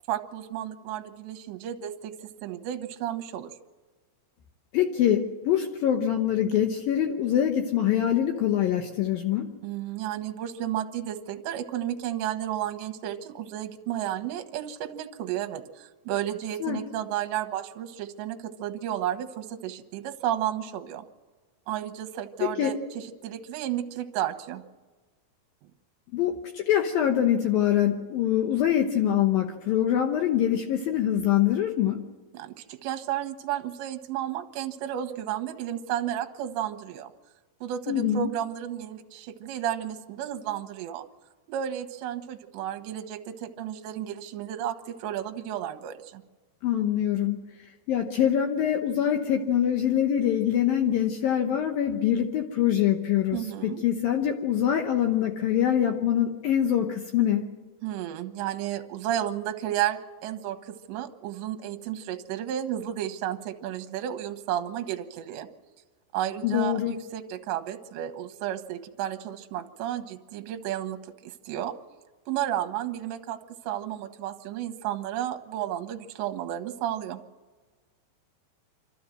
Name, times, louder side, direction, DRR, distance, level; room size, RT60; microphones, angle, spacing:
voice 1, 0.1-3.5 9.6-21.0 21.7-24.6 32.3-37.1 37.6-41.0 41.5-46.2 53.3-53.8 57.8-65.5 66.1-71.8 72.3-73.4 73.6-77.2, right 11 dB, 75° right, 7 dB, 3.0 m, -32 dB
voice 2, 4.7-9.5 16.6-16.8 22.4-22.7 26.1-32.0 37.9-38.3 46.6-57.5 66.4-66.9, left 10 dB, 80° left, 4 dB, 2.1 m, -24 dB
26.5 x 13.0 x 7.7 m, 1.4 s
omnidirectional pair, 5.7 m